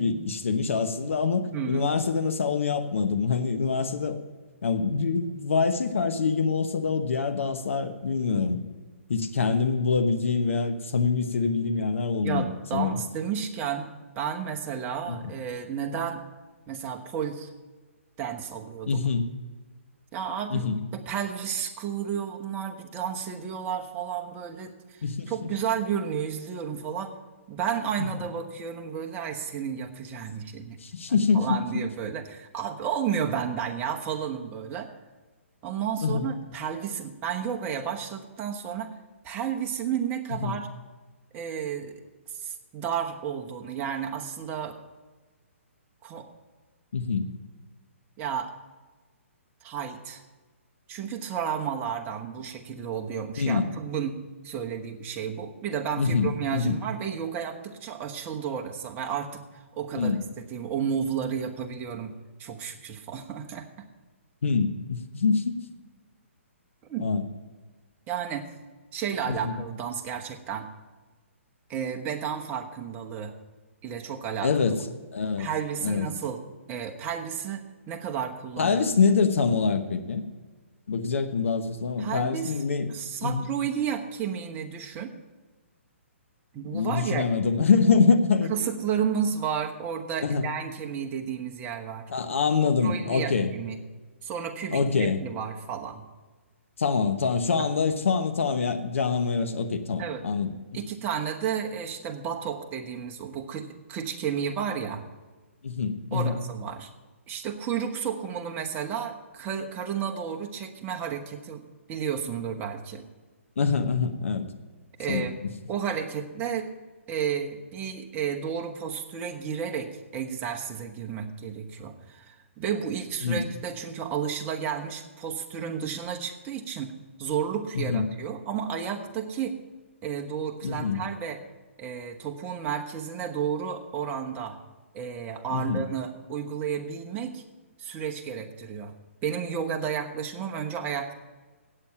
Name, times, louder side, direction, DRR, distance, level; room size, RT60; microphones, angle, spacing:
voice 1, 0.0-4.2 4.6-8.6 9.1-12.5 12.7-13.0 15.1-15.3 18.9-19.3 20.5-20.8 25.0-25.5 30.8-31.6 36.0-36.3 40.4-40.5 46.9-47.3 53.4-53.7 56.0-56.8 59.9-60.2 64.4-65.6 67.0-67.2 69.3-69.6 74.4-74.8 75.1-75.5 75.8-76.1 78.6-80.2 80.9-82.9 83.2-83.4 86.7-88.5 90.2-90.5 92.1-93.5 94.7-95.2 96.8-100.5 105.6-106.4 113.6-114.5 115.1-115.3 123.2-123.5 127.7-128.1 130.6-131.0 135.5-135.8, left 5 dB, 70° left, 10 dB, 1.1 m, -25 dB
voice 2, 1.5-1.9 12.2-13.9 14.1-16.2 16.7-17.5 18.2-19.0 20.1-27.1 27.5-30.8 31.1-34.9 35.6-38.9 39.2-40.7 41.3-41.9 42.3-44.8 46.0-46.3 48.2-48.5 49.6-50.2 50.9-59.4 59.7-62.1 62.4-63.7 66.9-67.1 68.1-68.5 68.9-70.7 71.7-73.3 73.8-74.5 75.4-76.4 76.7-78.7 82.0-82.5 82.9-85.1 86.5-87.3 88.5-92.1 92.8-93.8 94.2-96.0 97.6-97.7 100.0-100.2 100.7-105.0 106.1-106.9 107.3-111.6 111.9-113.0 115.0-115.3 115.7-116.7 117.1-126.9 127.2-129.6 130.0-131.4 131.8-134.6 134.9-137.4 137.8-138.9 139.2-141.1, right 8 dB, 25° right, 3 dB, 1.4 m, -32 dB
8.7 x 7.4 x 8.4 m, 1.3 s
hypercardioid pair, 135°, 7 cm